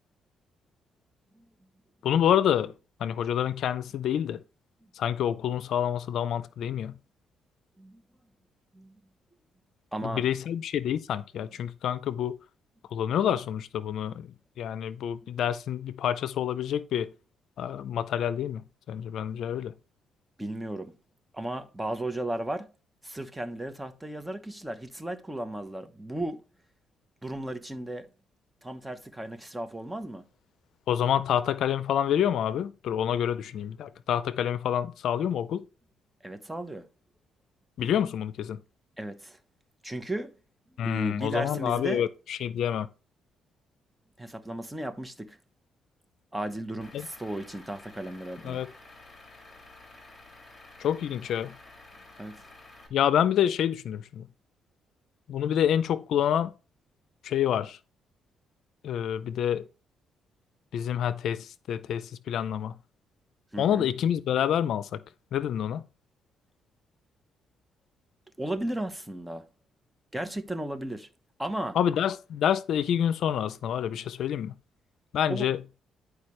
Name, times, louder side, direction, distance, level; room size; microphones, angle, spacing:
voice 1, 2.0-2.7 3.0-4.4 5.0-7.0 10.0-12.3 12.9-14.3 14.6-17.1 17.6-19.7 30.9-35.6 37.8-38.6 40.8-42.9 46.9-47.1 48.4-48.7 50.8-51.5 52.9-54.3 55.3-56.5 57.2-57.8 58.8-59.6 60.7-62.7 63.6-65.0 65.3-65.8 71.7-74.5 75.1-75.6, left 9 dB, 70° left, 0.5 m, -27 dB
voice 2, 9.9-10.3 15.2-15.3 20.4-20.9 21.3-22.7 23.0-26.4 27.2-28.1 28.6-30.2 36.2-36.8 39.0-39.4 39.8-40.3 40.8-42.0 44.2-45.4 46.3-48.6 52.2-52.4 63.5-63.9 68.4-69.4 70.1-71.1 71.4-71.8 75.3-75.5, right 1 dB, 10° right, 1.0 m, -35 dB
Truck / Idling, 46.8-52.9, left 2 dB, 25° left, 2.6 m, -51 dB
10.5 x 4.8 x 3.2 m
cardioid pair, 90°, 0 cm